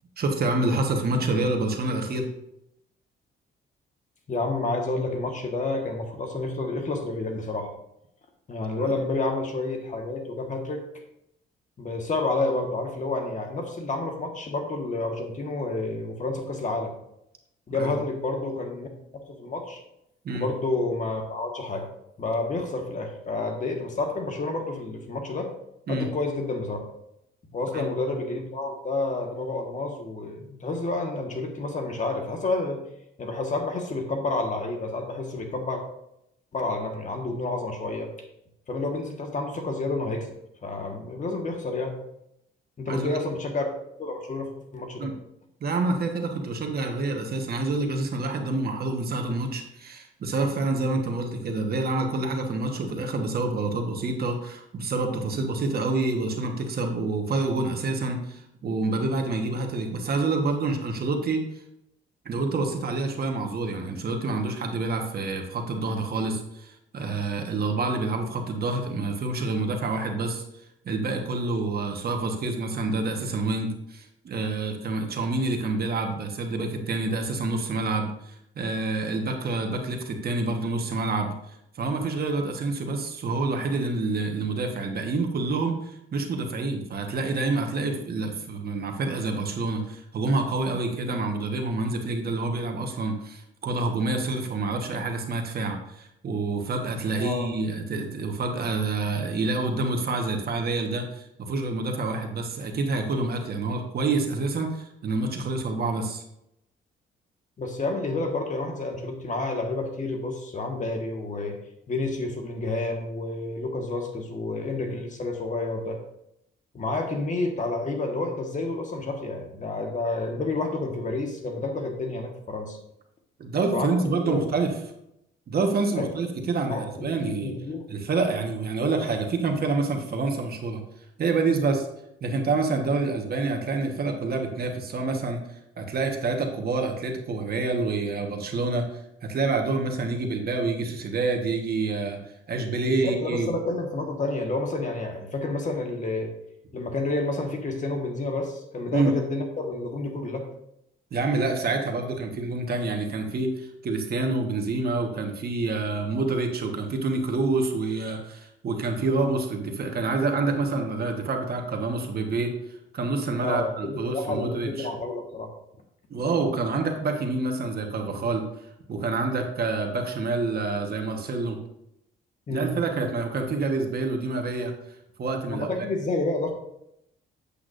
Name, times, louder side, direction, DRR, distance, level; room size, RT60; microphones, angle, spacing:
voice 1, 0.2-2.2 8.8-8.9 17.7-17.9 20.2-20.5 25.9-26.1 27.7-27.9 42.9-43.2 45.0-45.1 45.6-61.4 62.2-70.4 70.8-106.2 123.4-124.7 125.5-127.5 127.9-130.8 131.2-131.9 132.2-135.4 135.8-138.8 139.2-142.2 142.5-143.5 148.9-149.1 151.1-162.5 162.9-164.9 166.1-168.4 168.9-171.6 172.5-174.7 175.2-175.7, right 3 dB, 50° right, 3 dB, 1.4 m, -27 dB
voice 2, 4.3-7.7 8.5-10.8 11.8-16.9 17.7-18.9 19.4-19.8 20.3-21.8 22.2-25.5 25.9-26.8 27.5-32.8 33.2-35.8 36.5-38.1 38.7-40.3 40.6-42.0 42.8-43.7 44.0-45.1 79.7-79.8 97.2-97.5 107.6-111.6 111.9-116.0 116.7-122.8 123.7-124.4 125.9-126.1 126.7-127.9 143.0-146.3 146.7-150.4 163.4-165.5 172.5-172.8 173.4-173.5 175.5-176.5, left 2 dB, 40° left, 3 dB, 1.6 m, -29 dB
8.4 x 7.9 x 2.6 m, 0.79 s
cardioid pair, 90°, 20 cm